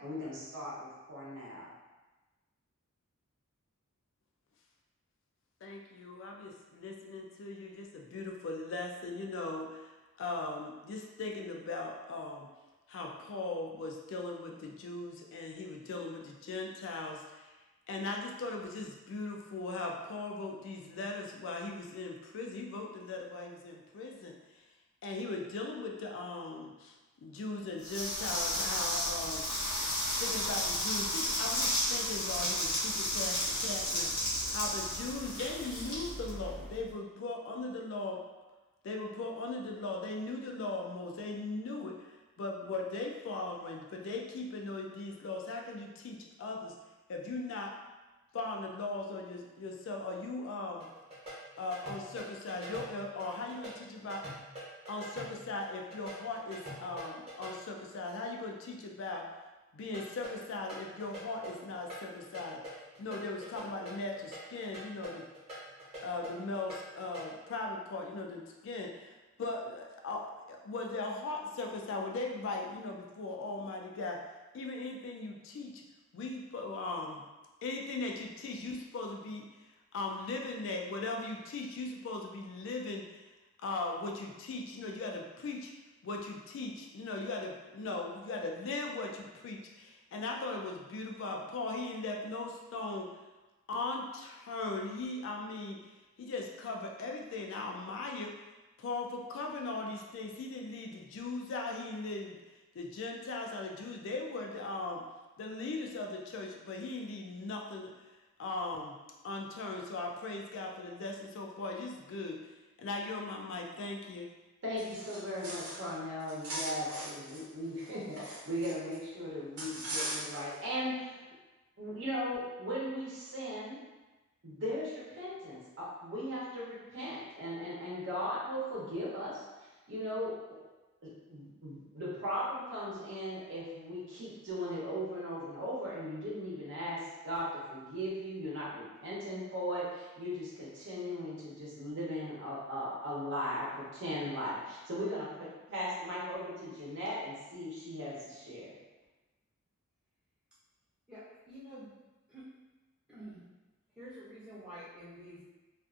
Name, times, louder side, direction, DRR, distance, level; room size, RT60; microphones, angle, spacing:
voice 1, 0.0-1.7 114.6-121.2 121.8-123.8 124.4-129.4 129.9-130.6 131.0-137.0 137.2-143.7 143.9-148.7, equal, 60° right, -6 dB, 0.8 m, -38 dB
voice 2, 5.6-12.5 12.9-17.5 17.9-24.4 25.0-29.4 30.2-38.2 38.8-46.7 47.1-47.8 48.3-50.9 51.6-54.3 54.9-59.2 59.7-65.2 66.0-74.3 74.5-75.8 76.1-77.2 77.6-79.5 79.9-83.2 83.6-85.7 86.0-93.1 93.7-95.8 96.2-98.3 98.8-102.4 102.7-105.0 105.4-107.9 108.4-109.0 109.2-112.5 112.8-114.3, left 3 dB, 60° left, 1 dB, 0.3 m, -39 dB
sound 1, 27.8-36.8, left 1 dB, 75° left, 0.9 m, -33 dB
sound 2, 50.8-57.5 59.9-67.3, equal, 30° right, 0.9 m, -45 dB
sound 3, 114.8-115.9 116.2-119.0 119.6-120.5, right 1 dB, 90° right, 0.9 m, -40 dB
voice 3, 151.1-151.9 152.3-152.5 153.1-153.4 154.0-155.4, equal, 5° right, -10 dB, 0.6 m, -49 dB
2.5 x 2.4 x 2.4 m, 1.1 s
head